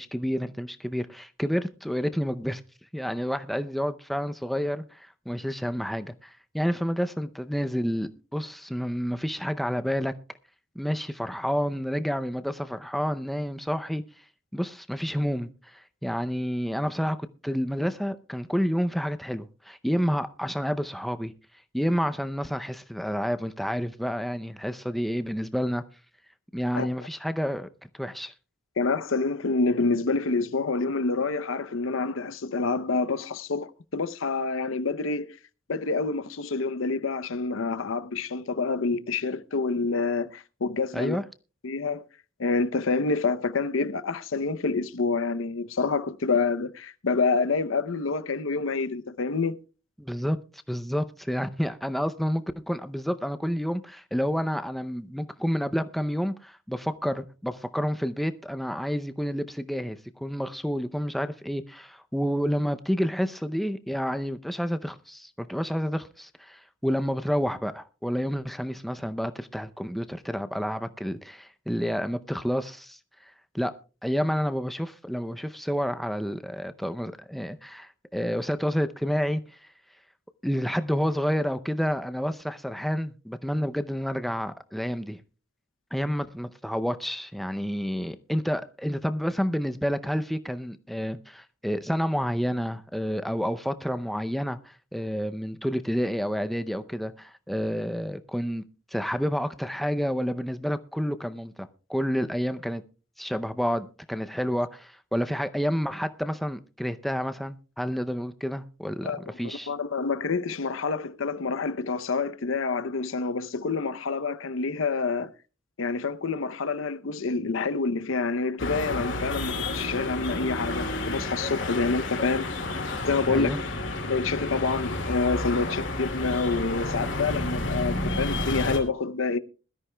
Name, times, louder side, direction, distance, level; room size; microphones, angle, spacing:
voice 1, 0.0-2.6 2.9-10.1 10.8-14.0 14.5-17.2 17.4-21.3 21.7-25.8 26.5-28.3 40.9-41.2 50.0-50.4 50.7-73.0 73.5-73.7 74.0-79.6 80.4-85.2 85.9-98.6 98.9-102.8 103.2-109.1 109.4-109.7 123.3-123.6, equal, ahead, 0.5 m, -29 dB
voice 2, 28.8-35.4 35.7-41.2 41.6-42.0 42.4-49.6 109.0-109.4 109.7-115.3 115.8-122.5 123.1-123.6 124.0-129.4, left 4 dB, 80° left, 0.7 m, -27 dB
sound 1, 118.6-128.8, left 2 dB, 65° left, 2.8 m, -31 dB
21.0 x 13.0 x 2.2 m
head